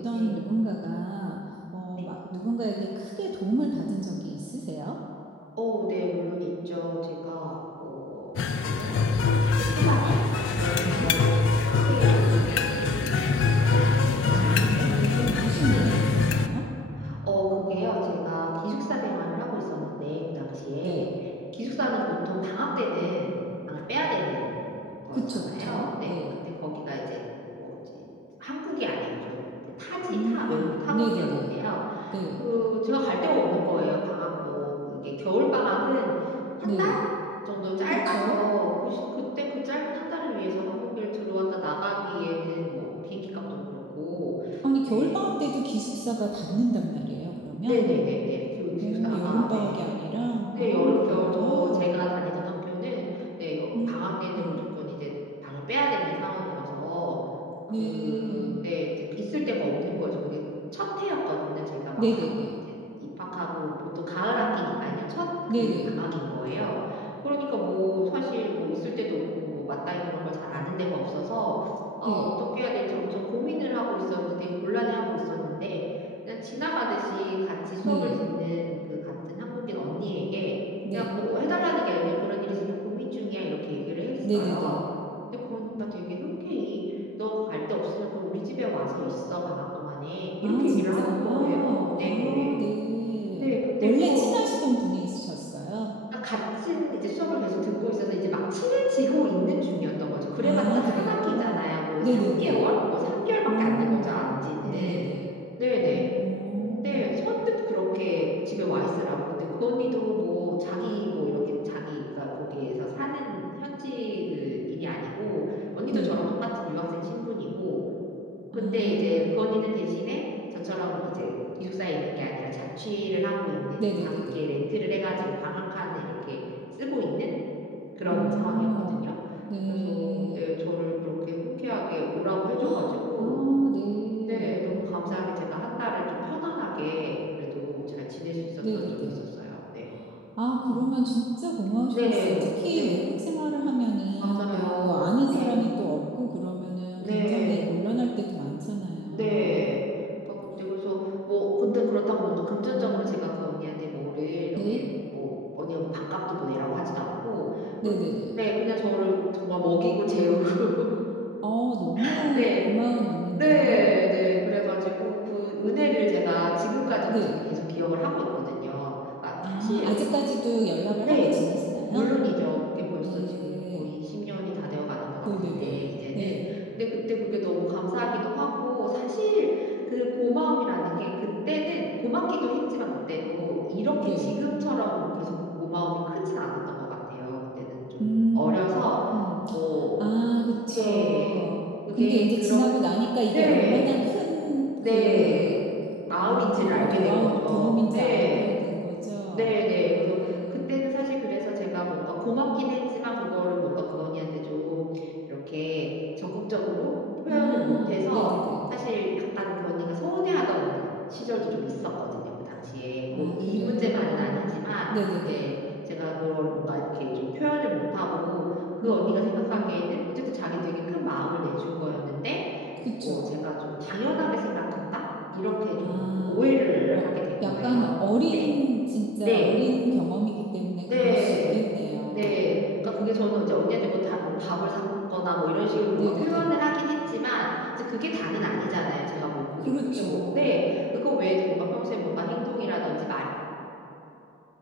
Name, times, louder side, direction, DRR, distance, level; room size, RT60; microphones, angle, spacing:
voice 1, 0.0-1.4 1.7-5.0 9.8-10.0 10.8-11.1 14.3-16.7 20.8-21.1 25.1-26.4 30.1-31.5 32.1-32.4 36.6-37.0 37.9-38.4 44.6-47.9 48.8-51.9 53.7-54.0 54.4-54.6 57.7-58.6 62.0-62.6 64.4-65.0 65.5-66.0 72.0-72.3 77.8-78.2 80.8-81.1 84.2-84.8 90.4-96.0 100.4-101.6 102.0-102.7 103.5-104.2 104.6-105.3 105.8-107.2 115.9-116.2 118.5-119.3 123.8-124.4 128.1-129.1 129.5-130.5 132.6-134.6 138.6-139.2 139.9-149.5 150.5-150.6 154.6-154.8 157.8-158.3 161.4-163.8 167.1-167.3 169.4-172.1 173.0-173.9 175.2-176.5 184.0-184.3 188.0-188.5 189.1-189.6 190.0-195.5 196.2-199.5 199.8-200.9 207.3-208.9 213.1-215.5 218.8-219.8 222.8-223.6 225.8-226.4 226.9-227.0 227.4-232.5 232.8-233.6 235.9-236.4 239.6-240.6, right 2 dB, 30° right, 0 dB, 0.3 m, -29 dB
voice 2, 5.6-8.3 8.6-11.3 11.7-13.7 14.0-15.4 15.7-15.9 17.0-21.0 21.5-23.4 23.7-24.8 25.1-27.2 27.6-28.0 28.4-29.4 29.8-36.1 36.6-37.0 37.5-44.6 44.9-45.2 47.6-49.8 50.5-53.0 53.4-55.1 55.4-57.2 57.8-58.9 59.2-60.4 60.7-62.3 63.0-65.3 65.6-71.7 72.0-75.8 76.3-80.5 80.9-84.8 85.5-86.8 87.2-92.5 93.4-94.3 96.1-105.1 105.6-106.0 106.5-111.4 111.6-116.3 116.6-117.8 118.5-120.2 120.6-121.3 121.6-123.9 124.3-126.4 126.8-127.3 128.0-129.1 129.7-133.4 134.2-138.4 138.7-139.0 139.4-139.9 140.7-140.8 141.9-142.9 144.2-145.6 147.0-147.8 149.1-149.8 150.3-154.8 155.1-158.1 158.4-160.9 162.0-162.6 163.3-168.9 169.2-169.9 171.0-171.3 171.9-176.4 176.7-181.1 181.5-185.3 185.6-188.1 188.3-189.1 189.5-190.0 190.6-191.4 191.9-192.6 193.3-193.9 194.8-195.6 196.1-198.5 199.3-200.4 200.7-204.8 205.3-205.9 206.2-206.9 207.2-208.3 208.7-214.9 215.2-215.5 215.9-222.7 223.0-225.0 225.3-227.9 228.3-228.5 229.2-229.5 230.8-231.6 232.1-232.6 232.8-234.8 235.1-243.2, equal, 55° right, -4 dB, 1.3 m, -28 dB
sound 1, 8.4-16.5, left 4 dB, 75° left, 0.3 m, -23 dB
7.5 x 3.9 x 5.0 m, 2.8 s
head